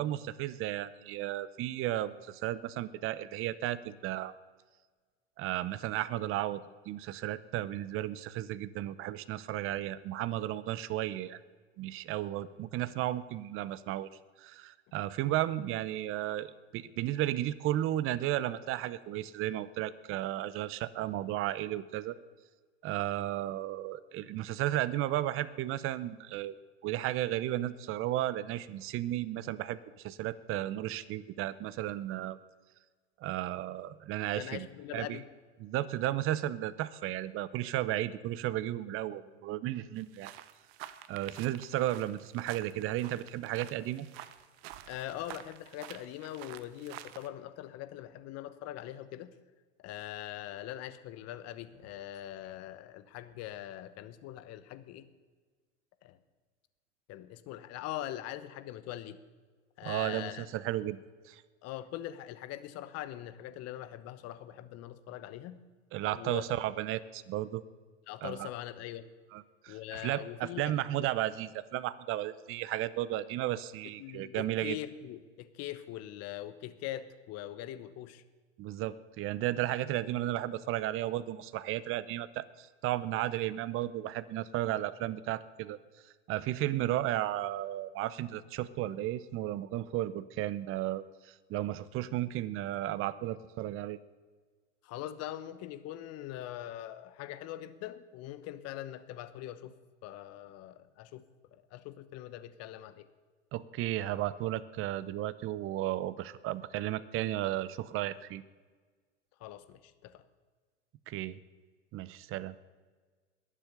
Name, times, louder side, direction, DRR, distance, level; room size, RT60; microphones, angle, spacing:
voice 1, 0.0-4.3 5.4-11.4 11.8-14.1 14.4-22.2 22.8-26.6 26.8-32.4 33.2-34.7 34.9-35.2 35.6-40.3 41.1-44.1 59.8-61.4 65.9-67.6 68.2-68.5 69.3-74.8 78.6-85.8 86.3-94.0 103.5-108.4 111.1-111.4 111.9-112.5, right 14 dB, 35° right, 16 dB, 0.7 m, -34 dB
voice 2, 34.3-35.2 44.8-49.3 49.8-55.1 56.0-56.2 57.1-59.2 59.8-60.5 61.6-65.6 66.1-66.6 68.1-69.1 69.7-71.1 74.0-78.2 94.8-99.7 100.0-101.3 101.5-103.1 109.4-110.3, left 13 dB, 45° left, 13 dB, 1.1 m, -42 dB
sound 1, 40.0-47.3, right 13 dB, 60° right, 1.0 m, -49 dB
21.5 x 7.6 x 6.6 m, 1.5 s
hypercardioid pair, 100°, 35 cm